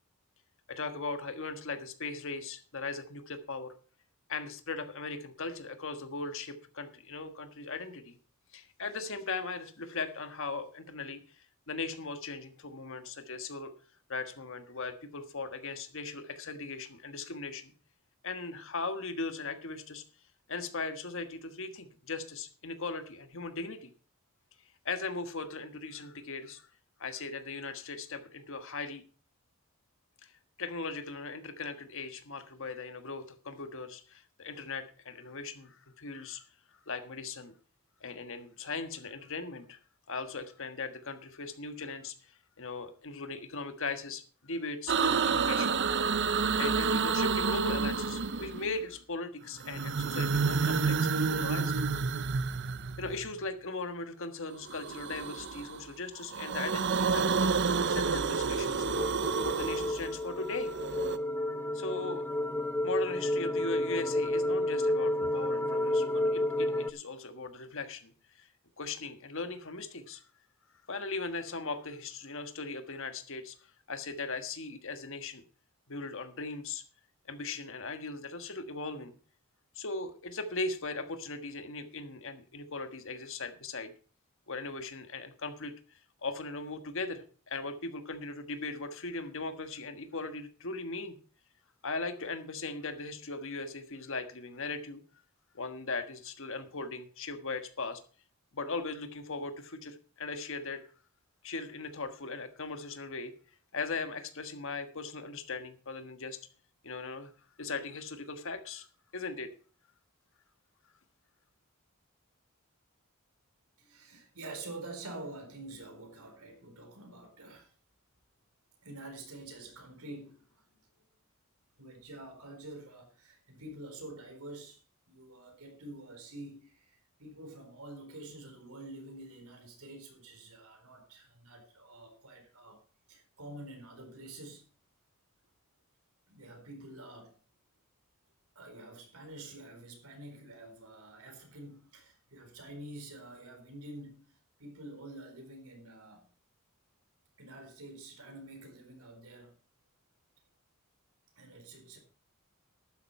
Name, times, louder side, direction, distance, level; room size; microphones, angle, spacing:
voice 1, 0.7-3.7 4.3-8.2 8.5-13.7 14.1-17.7 18.2-20.0 20.5-23.9 24.8-26.7 27.0-29.0 30.2-30.3 30.6-36.4 36.9-37.5 38.0-39.8 40.1-45.8 46.2-46.3 46.6-51.7 53.0-57.6 57.9-59.1 59.4-60.7 61.7-62.3 62.8-68.5 68.8-70.2 70.9-73.6 73.9-75.4 75.9-76.8 77.3-79.1 79.7-83.9 84.5-91.2 91.8-95.0 95.5-98.0 98.5-100.8 101.4-103.3 103.7-106.4 106.8-107.3 107.6-108.9 109.1-109.5, left 3 dB, 60° left, 1.4 m, -39 dB
sound 1, 44.9-48.8 49.6-53.3 54.7-55.8 56.2-61.2, right 5 dB, 55° right, 0.7 m, -29 dB
sound 2, 57.4-66.9, left 1 dB, 10° left, 0.5 m, -31 dB
voice 2, 113.8-117.7 118.8-120.8 121.8-132.8 133.1-134.6 136.3-137.4 138.5-146.3 147.4-149.6 151.3-152.0, right 2 dB, 85° right, 4.3 m, -47 dB
12.0 x 9.9 x 4.4 m
head